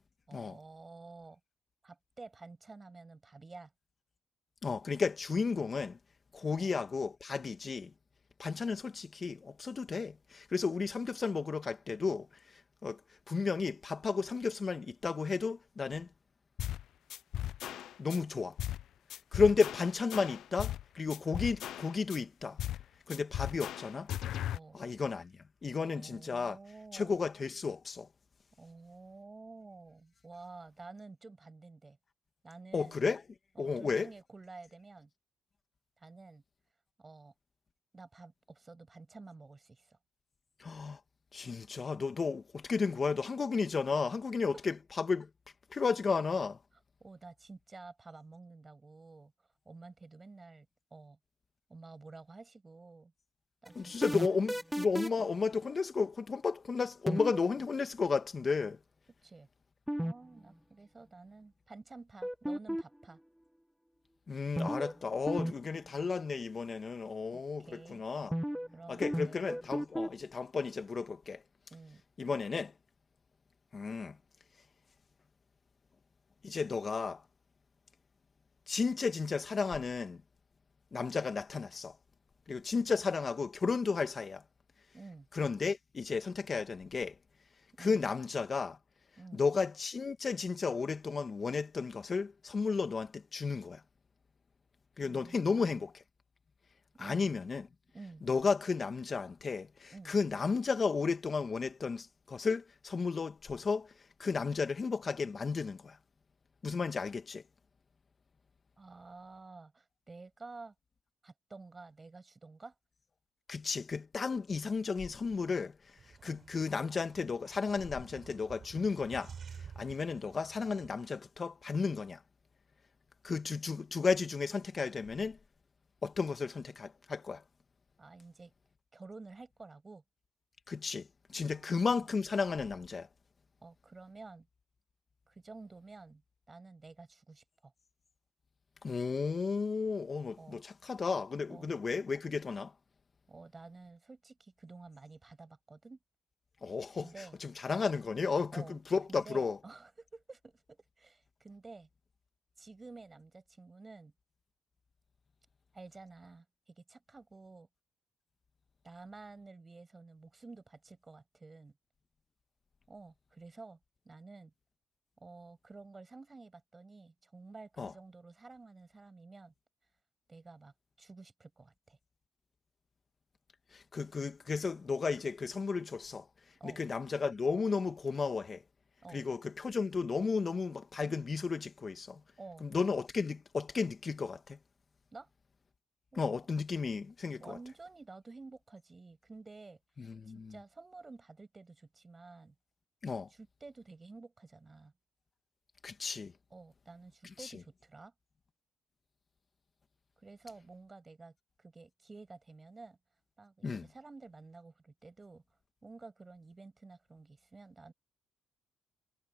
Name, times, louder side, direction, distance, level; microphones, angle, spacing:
voice 1, 0.3-1.4 1.8-3.7 6.5-6.7 24.5-24.8 25.8-27.2 28.6-32.0 32.4-33.0 33.5-35.1 36.0-36.4 37.0-37.3 37.9-40.0 44.5-44.6 47.0-49.3 49.6-51.2 51.7-53.1 53.6-54.4 55.0-55.3 59.2-59.5 60.0-63.2 67.3-68.0 68.7-69.4 71.7-72.0 84.9-85.3 87.8-88.0 89.2-89.5 95.0-95.8 96.9-97.3 97.9-98.2 99.9-100.2 108.8-110.7 111.2-112.7 116.2-116.5 128.0-128.5 128.9-130.0 131.5-132.1 133.6-134.5 135.3-136.2 136.5-137.7 140.4-140.6 141.5-141.7 143.3-146.0 147.0-147.4 148.5-148.8 149.1-151.9 152.6-154.1 155.7-157.7 158.8-161.8 162.9-163.8 164.0-164.5 165.2-169.5 170.3-172.0 176.6-176.8 179.0-179.3 182.4-182.7 185.1-185.3 186.1-186.2 187.4-189.8 190.5-192.5 193.3-194.9 196.5-198.1 200.2-201.3 201.6-203.0 203.4-205.4 205.8-207.9, right 3 dB, 25° right, 7.8 m, -51 dB
voice 2, 4.6-6.0 6.3-7.9 8.4-12.3 12.8-13.0 13.3-16.1 18.0-18.6 19.3-22.6 23.1-24.1 24.7-25.3 25.6-26.6 26.9-28.1 32.7-33.2 33.6-34.1 40.6-41.0 41.3-45.3 45.7-46.6 53.8-58.8 64.3-68.3 68.9-71.4 72.2-72.7 73.7-74.2 76.4-77.2 78.7-80.2 80.9-82.0 82.5-84.4 85.3-87.1 87.8-88.8 89.3-93.8 95.0-95.9 97.0-97.7 98.2-103.9 104.2-106.0 106.6-107.4 113.5-115.7 116.2-119.3 119.8-122.2 123.2-125.4 126.0-127.4 130.7-133.1 138.8-142.7 146.6-149.6 167.8-167.9 173.7-176.2 176.6-178.6 179.1-182.2 182.6-184.6 186.2-187.6 190.0-190.6 193.0-193.3 195.8-196.3 197.4-197.5 203.6-203.9, left 5 dB, 35° left, 2.2 m, -33 dB
sound 1, 16.6-16.8 17.1-18.2 18.6-18.8 19.1-20.8 21.1-22.2 22.6-22.8 23.1-24.6, left 12 dB, 80° left, 0.4 m, -37 dB
sound 2, 53.7-55.3 57.1-57.5 59.9-60.1 60.4-60.5 62.2-63.0 64.6-65.0 65.3-65.5 65.8-65.9 68.3-68.7 69.0-70.1, equal, ahead, 0.4 m, -33 dB
sound 3, 116.0-121.1, right 6 dB, 50° right, 4.9 m, -51 dB
cardioid pair, 90°, 0 cm